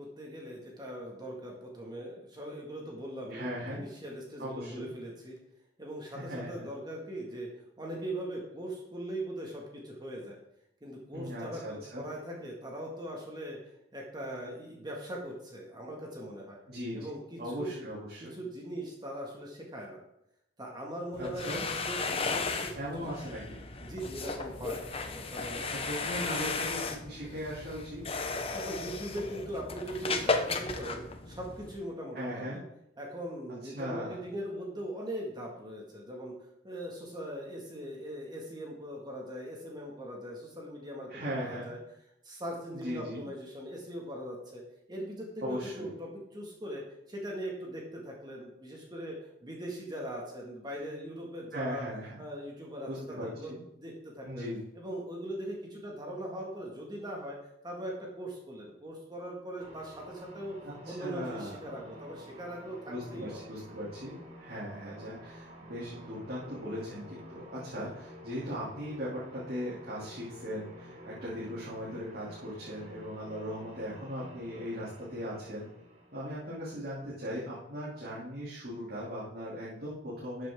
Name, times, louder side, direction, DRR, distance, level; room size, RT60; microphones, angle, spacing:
voice 1, 0.0-5.4 5.8-10.4 10.8-13.6 13.9-16.6 16.9-17.9 18.2-20.0 20.6-23.2 23.8-25.7 26.0-26.4 28.5-32.6 33.0-36.3 36.6-41.8 42.2-44.6 44.9-49.2 49.4-51.8 52.2-54.5 54.8-57.4 57.6-60.6 60.9-63.4, right 1 dB, 25° right, -1 dB, 2.0 m, -40 dB
voice 2, 3.3-3.8 4.4-4.9 6.1-6.7 11.1-12.0 16.7-17.0 17.4-18.3 21.2-21.6 22.8-23.7 25.7-28.0 32.1-32.6 33.6-34.2 41.1-41.7 42.7-43.3 45.4-45.9 51.5-52.2 52.9-53.6 54.3-54.6 60.8-61.5 62.9-75.7 76.1-80.5, equal, 55° right, -8 dB, 2.9 m, -38 dB
sound 1, 21.1-31.8, left 4 dB, 30° left, 0.9 m, -35 dB
sound 2, 59.6-77.9, equal, 40° right, 2.4 m, -51 dB
12.5 x 7.4 x 3.7 m, 0.80 s
head